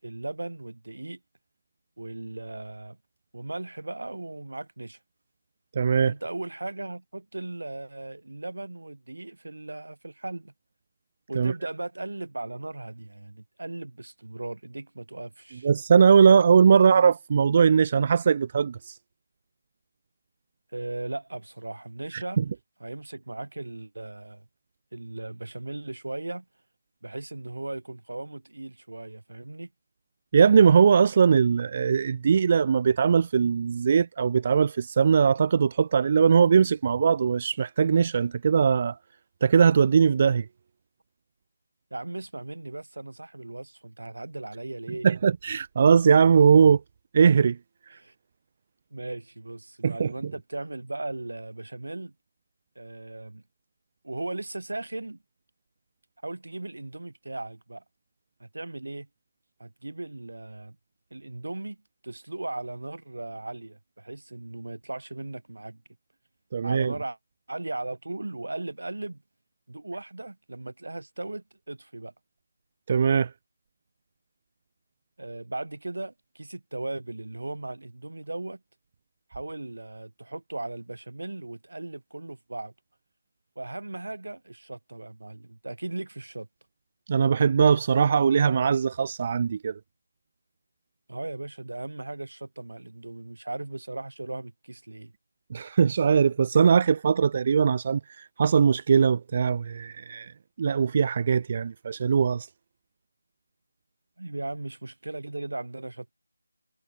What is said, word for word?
اللبن والدقيق وال وملح بقى ومعاك نشا. تمام. انت اول حاجة هتحط ال- اللبن والدقيق في ال- في الحلة، تمام. وتبدأ بقى تقلب على نار هادية، يعني تقلب باستمرار، ايديك ما توقفش. بس انا اول اول مره اعرف موضوع النشا، انا حاسك بتهجص. اه لا بصراحة النشا هيمسك معاك ال- البشاميل شوية، بحيث ان هو يكون قوامه تقيل شوية، فاهمني؟ يا ابني ما هو اصلا ال- الدقيق لما بيتعمل في الزيت او بيتعمل في السمنه اعتقد وتحط عليه اللبن هو بيمسك مع بعض ومش محتاج نشا. انت كده انت كده هتوديني في داهيه. يا عم اسمع مني بس، انا صاحب الوصف، انت هتعدل عليا ليه يعني؟ خلاص يا عم، هو اهري. ماشي، بص بعد ما انت بتعمل بقى البشاميل، آه، وهو لسه ساخن، حاول تجيب الاندومي بتاعك بقى. هتعمل ايه؟ هتجيب ال- الاندومي، تسلقه على نار عالية، بحيث انه ما يطلعش منك معجن. على تمام. نار عالية على طول، وقلب قلب. دوق واحدة، لما تلاقيها استوت اطفي بقى. تمام. آه بعد كده كيس التوابل اللي هو مع الاندومي دوت، حاول آه، تحطه على البشاميل وتقلب كله في بعضه. واهم حاجة الشطة بقى يا معلم، انت اكيد ليك في الشطة. انا بحبها بصراحه وليها معزه خاصه عندي كده. اه يا باشا، ده اهم حاجة الشطة مع الاندومي، مش عارف بصراحة شالوها من الكيس ليه. مش عارف، بس انا اخر فتره تقريبا عشان حصل مشكله وبتاع و... لقوا فيها حاجات يعني فشالوها اصلا. طيب يا عم مش مشكلة، كده كده عندنا شطة.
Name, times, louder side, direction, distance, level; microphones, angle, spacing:
voice 1, 0.0-1.2 2.0-3.0 3.3-5.0 6.0-10.5 11.3-15.7 20.7-22.4 22.8-24.5 24.9-26.5 27.0-29.7 41.9-45.1 47.9-48.1 48.9-52.1 52.8-53.4 54.0-55.2 56.2-57.8 58.4-59.1 59.6-60.8 61.1-61.8 62.0-65.8 66.6-67.2 67.5-69.2 69.7-72.1 75.2-78.6 79.3-82.7 83.6-86.5 91.1-95.1 104.2-106.1, right 2 dB, 70° right, 6.0 m, -37 dB
voice 2, 5.8-6.1 11.4-11.5 15.6-18.9 22.1-22.4 30.3-39.0 39.4-40.4 45.0-46.8 47.1-47.6 49.8-50.1 66.5-66.9 72.9-73.3 87.1-89.7 95.5-100.3 100.6-102.5, right 6 dB, 15° right, 0.7 m, -20 dB
figure-of-eight pair, 180°, 0 cm